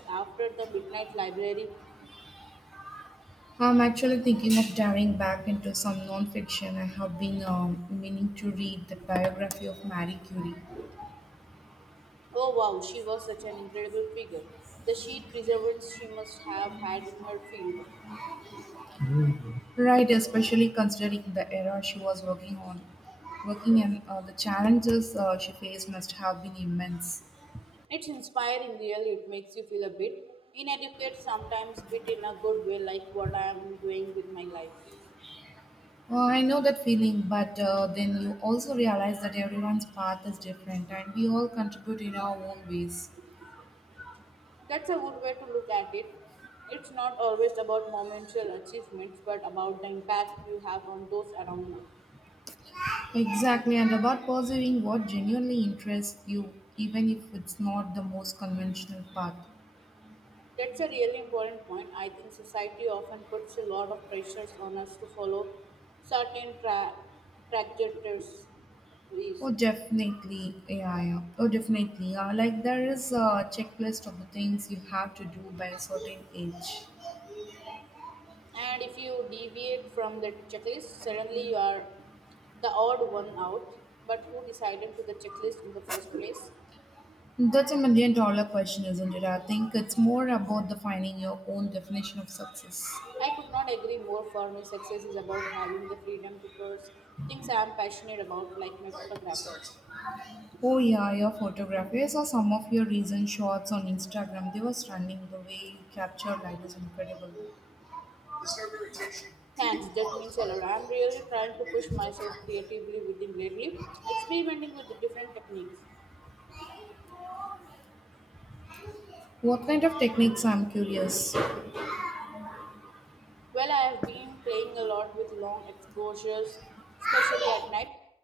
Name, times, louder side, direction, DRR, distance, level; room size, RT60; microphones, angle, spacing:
voice 1, 0.0-1.7 12.3-14.4 14.9-17.8 27.9-34.7 44.7-46.1 46.7-51.8 54.9-55.2 60.6-65.5 66.1-67.0 67.5-68.3 69.1-69.4 75.7-75.8 78.5-81.9 82.6-83.6 84.1-86.5 93.2-96.8 97.3-99.4 109.6-113.8 114.1-115.7 123.5-126.5 127.1-127.9, right 5 dB, 50° right, 7 dB, 2.0 m, -33 dB
voice 2, 2.1-12.0 14.5-14.8 16.2-27.6 34.7-43.1 43.4-43.7 44.0-44.2 46.5-46.8 52.5-59.6 60.0-60.4 69.4-78.6 81.1-81.5 82.3-82.5 85.3-85.4 85.9-86.0 86.7-87.0 87.4-93.4 94.7-95.9 96.5-96.6 97.2-97.5 98.9-109.3 109.7-110.6 111.7-112.4 113.8-114.4 115.9-118.0 118.4-123.4 124.5-124.9 126.5-126.6 126.9-127.7, right 1 dB, ahead, 4 dB, 1.1 m, -30 dB
21.0 x 20.5 x 9.5 m, 0.77 s
wide cardioid pair, 165°, 12 cm